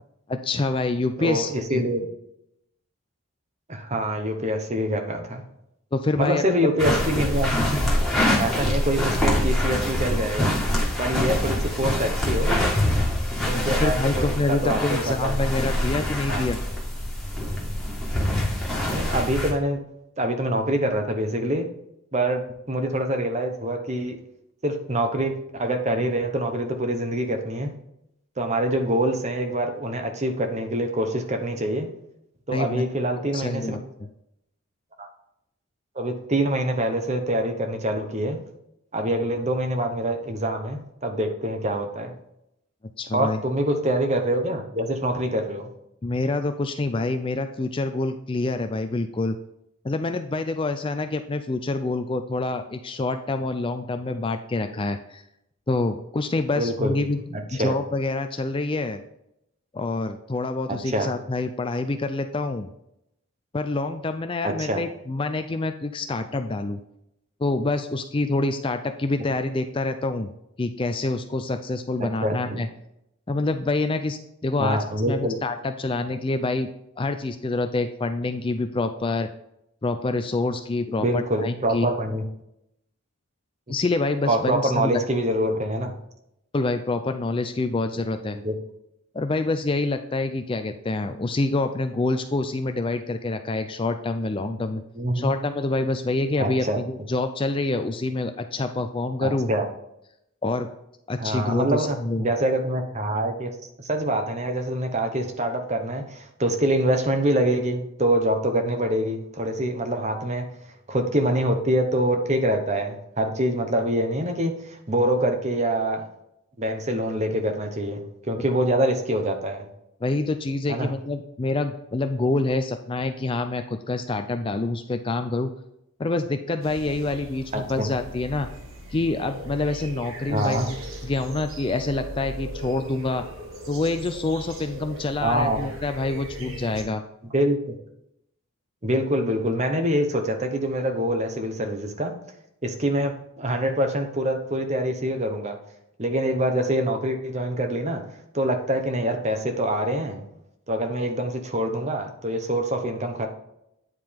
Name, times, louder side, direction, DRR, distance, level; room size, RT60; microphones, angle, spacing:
voice 1, 0.3-1.8 5.9-6.4 13.8-16.6 32.5-33.8 43.0-43.4 46.0-49.4 49.8-55.2 55.7-57.2 57.5-59.0 59.7-62.7 63.5-66.8 67.4-70.3 70.6-72.7 73.3-76.7 77.0-79.3 79.8-81.9 83.7-85.0 86.5-88.4 89.1-94.8 95.1-99.5 100.4-100.7 101.1-102.3 120.0-125.5 126.0-128.5 128.9-130.6 131.0-133.2 133.7-137.0, left 2 dB, 25° left, 8 dB, 0.4 m, -26 dB
voice 2, 1.2-2.1 3.7-5.4 6.2-7.5 8.4-10.6 11.0-12.5 13.5-15.5 16.3-16.5 18.9-19.8 20.2-21.7 22.1-24.2 24.6-25.3 25.6-27.7 28.4-31.9 32.5-33.8 35.0-35.1 35.9-38.4 38.9-42.1 43.1-45.7 56.5-57.7 60.9-61.1 64.4-64.8 72.2-72.6 74.6-75.4 81.0-82.2 84.2-85.9 88.4-88.6 94.9-95.3 96.4-96.8 99.2-99.7 101.2-103.5 103.8-110.4 110.9-116.0 116.6-119.6 120.7-120.9 127.5-127.9 130.3-130.7 135.2-135.6 137.3-137.7 138.8-142.1 142.6-143.1 143.4-145.6 146.0-148.0 148.3-150.2 150.7-153.3, right 1 dB, 30° right, 5 dB, 1.1 m, -25 dB
sound 1, 6.8-19.5, left 1 dB, ahead, 1.7 m, -24 dB
sound 2, 126.6-136.8, right 1 dB, 70° right, 1.6 m, -39 dB
9.2 x 4.8 x 3.6 m, 0.80 s
head